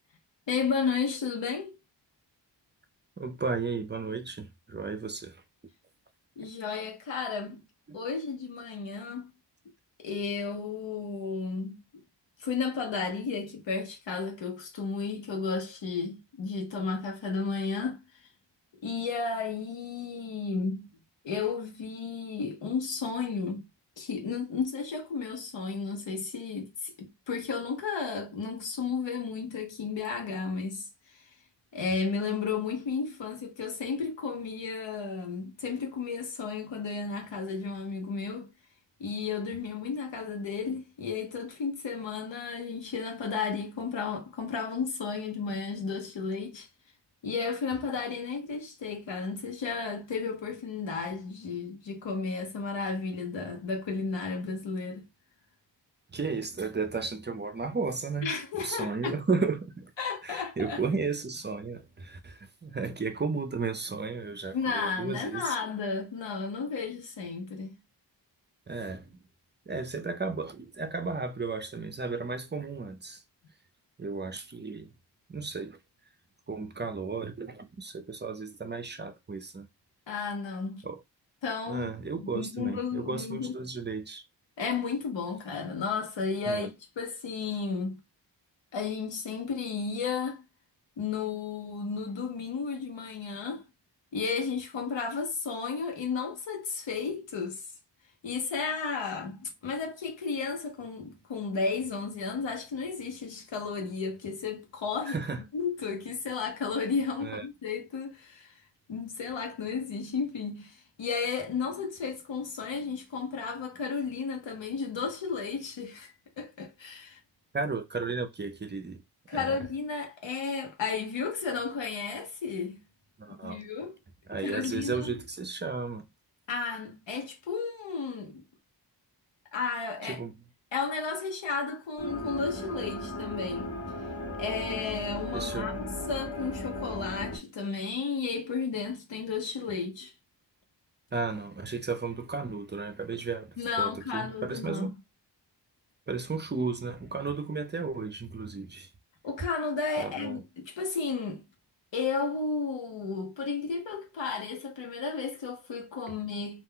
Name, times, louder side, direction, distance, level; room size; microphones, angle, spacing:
voice 1, 0.5-1.7 6.4-7.6 7.9-9.3 10.0-11.8 12.4-18.0 18.8-20.9 21.2-23.6 24.0-30.9 31.7-38.5 39.0-46.7 47.2-55.1 58.2-59.2 60.0-60.8 64.5-67.7 80.1-80.9 81.4-83.5 84.6-88.0 88.7-90.4 91.0-93.6 94.1-97.6 98.2-105.2 105.5-108.5 108.9-117.2 119.3-122.8 123.3-123.9 124.4-125.2 126.5-128.4 129.5-130.2 130.7-133.7 134.4-135.7 136.1-140.1 143.6-144.9 149.2-151.4 151.9-156.6, left 5 dB, 90° left, 1.0 m, -33 dB
voice 2, 3.2-5.4 7.9-8.0 56.1-59.9 60.2-65.5 68.7-69.1 69.7-73.2 74.0-74.9 75.3-75.8 76.5-79.7 80.8-81.0 81.7-84.2 86.4-86.7 105.1-105.4 107.2-107.5 117.5-119.0 119.3-119.6 123.2-123.6 124.3-126.0 130.0-130.3 135.3-135.9 141.1-144.9 146.1-148.9 150.0-150.4, right 4 dB, 25° right, 0.5 m, -34 dB
sound 1, 132.0-137.4, left 1 dB, 60° left, 1.3 m, -36 dB
2.4 x 2.1 x 3.7 m
wide cardioid pair, 80°, 43 cm